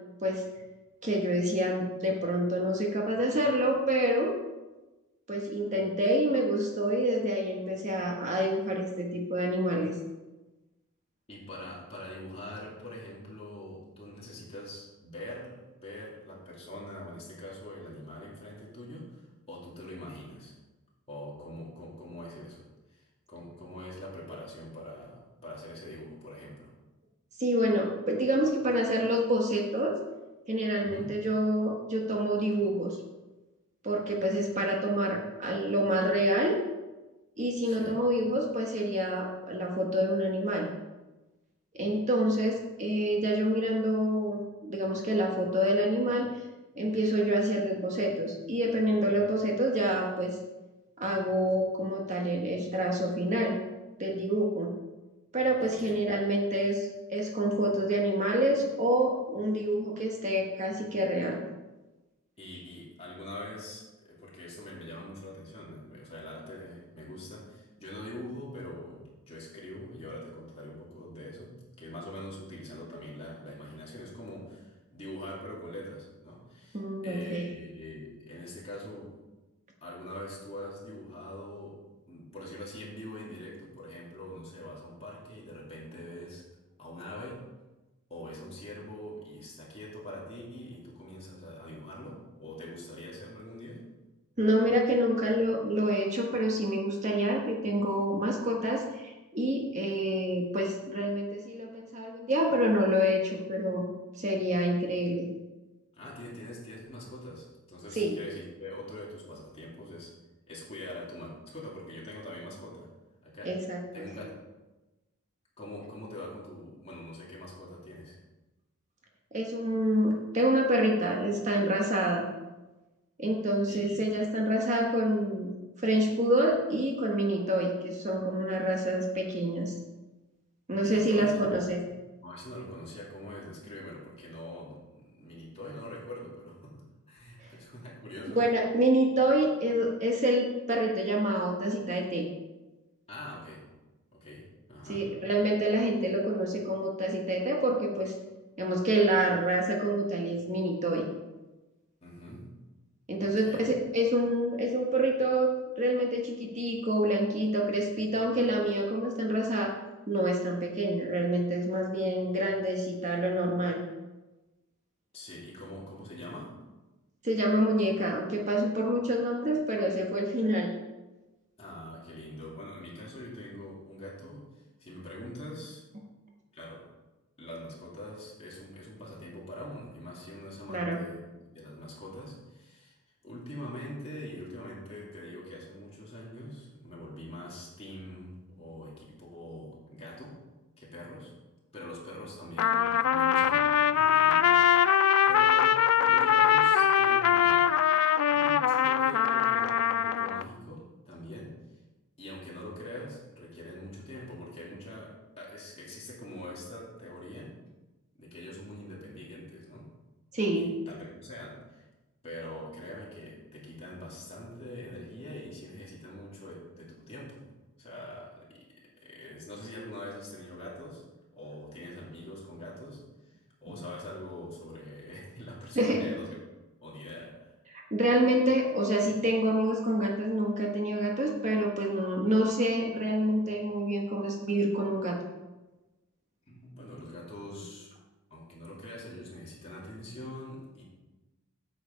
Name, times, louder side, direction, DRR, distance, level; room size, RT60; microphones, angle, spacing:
voice 1, 1.0-4.3 5.3-9.9 27.4-29.9 30.5-33.0 33.8-36.6 37.4-40.7 41.7-46.3 46.8-50.4 51.0-53.6 54.0-54.7 55.3-61.4 76.7-77.5 94.4-103.8 104.2-105.3 108.0-108.2 113.4-114.1 119.3-122.2 123.2-129.7 130.7-131.8 138.3-142.3 144.9-148.1 148.6-151.1 153.1-155.5 155.8-159.7 160.1-163.8 167.2-170.7 180.7-181.0 210.3-210.7 225.8-226.0 227.7-235.2, right 1 dB, 35° right, 1 dB, 1.2 m, -27 dB
voice 2, 11.3-20.5 21.1-26.7 30.7-31.1 37.6-37.9 55.6-56.0 62.4-79.2 79.8-81.8 82.1-86.4 86.8-87.5 88.1-93.9 105.9-110.1 110.5-112.9 113.2-113.5 113.9-114.2 115.6-118.2 123.7-124.1 130.8-131.5 132.2-138.4 143.1-143.7 144.1-145.1 152.0-152.5 153.2-153.6 165.1-166.6 171.6-174.5 174.8-175.8 176.5-176.9 177.4-182.9 183.2-190.4 190.8-191.3 191.7-197.8 198.3-201.6 202.2-207.6 208.2-209.9 210.5-211.8 212.2-217.4 217.8-218.7 219.0-221.0 221.3-226.4 226.8-227.5 236.5-237.9 238.3-240.8, left 1 dB, 30° left, -4 dB, 2.6 m, -44 dB
Trumpet, 192.6-200.5, left 10 dB, 80° left, 0.3 m, -23 dB
8.4 x 7.8 x 5.1 m, 1.1 s
head